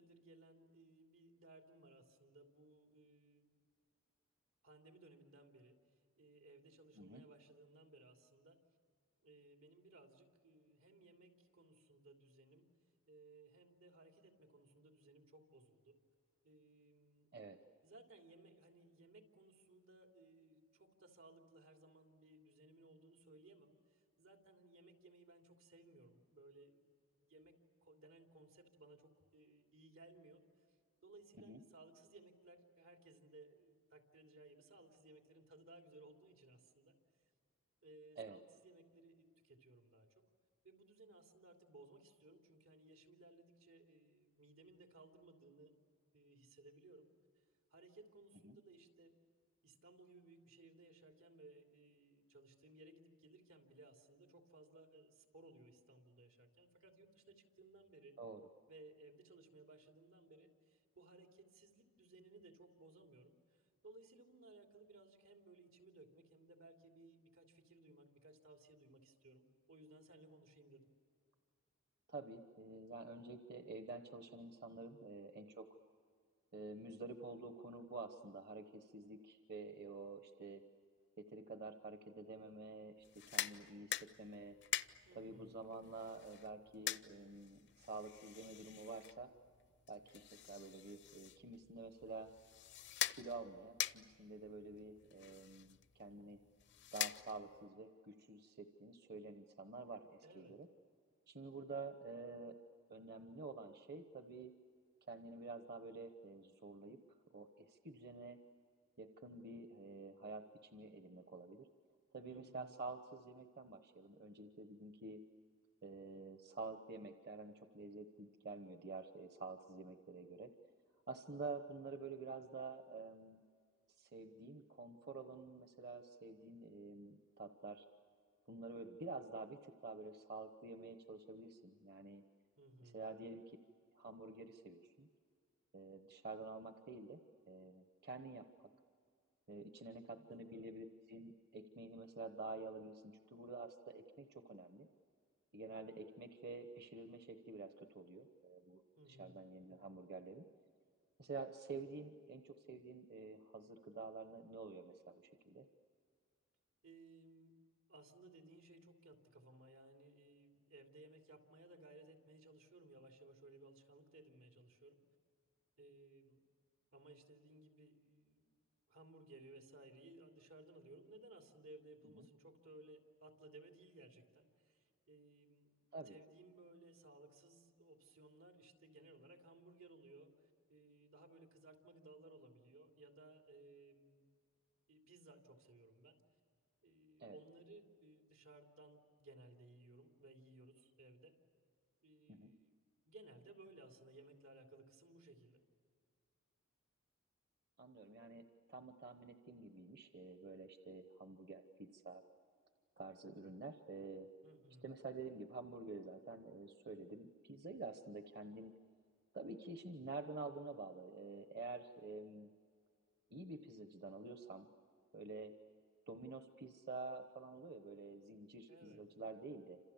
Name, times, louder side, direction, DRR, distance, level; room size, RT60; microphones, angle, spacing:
voice 1, 0.0-3.5 4.6-5.7 6.2-8.6 9.2-12.7 13.1-16.0 16.4-17.3 17.8-26.9 27.2-27.5 27.8-30.4 31.0-36.9 37.8-40.1 40.6-45.7 46.1-47.1 47.7-49.1 49.6-58.2 58.7-70.9 85.0-85.6 100.2-100.6 112.3-112.8 132.6-133.1 140.1-140.7 148.9-149.4 156.8-157.6 157.9-165.0 165.8-166.4 166.9-168.5 168.9-175.7 176.1-180.3 180.7-184.2 184.9-186.2 186.8-191.3 192.0-195.6 204.4-204.9 218.7-219.0, right 2 dB, 85° right, 3 dB, 3.2 m, -62 dB
voice 2, 72.1-75.7 76.5-80.6 81.2-84.6 85.1-89.3 89.9-90.0 90.5-92.3 93.1-96.4 96.9-100.7 101.3-102.6 102.9-104.5 105.1-107.0 107.3-108.4 109.0-111.7 112.1-115.2 115.8-120.5 121.1-123.4 124.0-127.8 128.5-132.2 132.9-133.6 133.9-135.1 135.7-137.2 137.5-138.7 139.5-144.9 145.5-148.8 149.2-150.4 151.2-155.7 172.1-172.2 175.9-176.2 187.2-187.4 192.3-192.5 197.8-202.2 203.0-204.3 204.8-208.7 209.3-212.5 213.3-214.7 215.1-215.5 216.1-219.8, right 3 dB, 50° right, 7 dB, 1.1 m, -49 dB
sound 1, 83.0-97.7, left 11 dB, 55° left, 0.6 m, -46 dB
29.5 x 27.0 x 7.3 m, 2.1 s
head